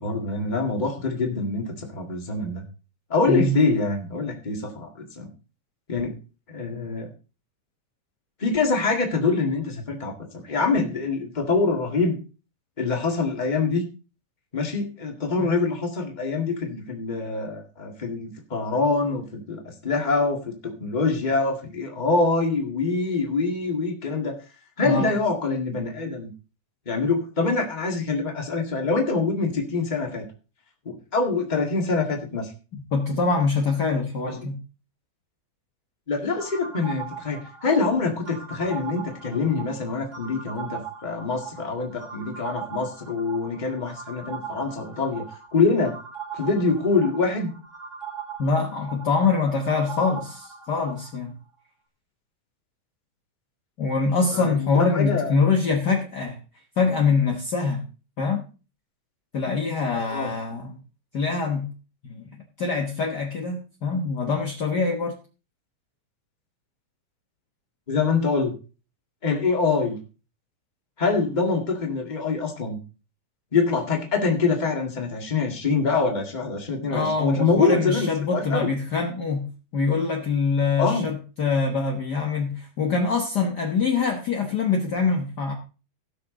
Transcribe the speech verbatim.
برضه يعني لا موضوع خطير جدا ان انت تسافر عبر الزمن ده. اقول لك مم. ليه يعني اقول لك ليه سفر عبر الزمن يعني آه في كذا حاجه تدل ان انت سافرت عبر الزمن يا عم. التطور الرهيب اللي حصل الايام دي ماشي التطور الرهيب اللي حصل الايام دي في ال في ال في ال- في الطيران وفي الاسلحه وفي التكنولوجيا وفي الاي اي وي وي وي الكلام ده. هل ده اه يعقل ان بني ادم يعمله؟ طب انا انا عايز اكلمك اسالك سؤال. لو انت موجود من ستين سنه فاتوا او ثلاثين سنه فاتت مثلا، كنت طبعا مش هتخيل الحوار ده. لا لا سيبك من ان تتخيل. هل عمرك كنت تتخيل ان انت تكلمني مثلا وانا في امريكا وانت في مصر، او انت في امريكا وانا في مصر، ونكلم واحد صاحبنا تاني في فرنسا وايطاليا كلنا في فيديو كول واحد؟ لا، كنت عمري ما اتخيل خالص خالص يعني. وان اصلا ده حوار ان حاجه. التكنولوجيا فجأة فجأة من نفسها، فاهم؟ اه تلاقيها تلاقيها طلعت فجأة كده، فاهم؟ ما ده مش طبيعي برضه. زي ما انت قلت الاي اي، هل ده منطقي ان الاي اي اصلا يطلع فجأة كده فعلا سنة ألفين وعشرين بقى ولا ألفين وواحد وعشرين اتنين وعشرين؟ اه، هو كان موجود وحوار من ان زمان بس الشات بوت متبقاش بقى قوي. بيتخانقوا ويقول لك ال- اه الشات بقى بيعمل. وكان اصلا قبليها في افلام بتتعمل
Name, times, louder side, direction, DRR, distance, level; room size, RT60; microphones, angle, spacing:
voice 1, 0.0-2.6 3.1-5.3 5.9-6.1 6.5-7.1 8.4-12.1 12.8-13.8 14.5-24.4 24.8-26.3 26.8-30.2 30.8-32.5 36.1-45.2 45.5-45.9 46.3-47.5 54.3-55.3 60.1-60.3 67.9-68.5 69.2-70.0 71.0-72.8 73.5-78.7 80.8-81.1, left 4 dB, 20° left, 2 dB, 1.4 m, -25 dB
voice 2, 32.7-34.6 48.4-51.3 53.8-56.4 56.8-57.8 58.2-58.4 59.3-60.8 61.1-61.7 62.0-65.1 76.9-85.5, left 4 dB, 60° left, 1 dB, 1.0 m, -24 dB
sound 1, 36.4-51.2, right 7 dB, 40° right, 1.0 m, -39 dB
17.5 x 6.1 x 3.8 m, 0.34 s
omnidirectional pair, 3.7 m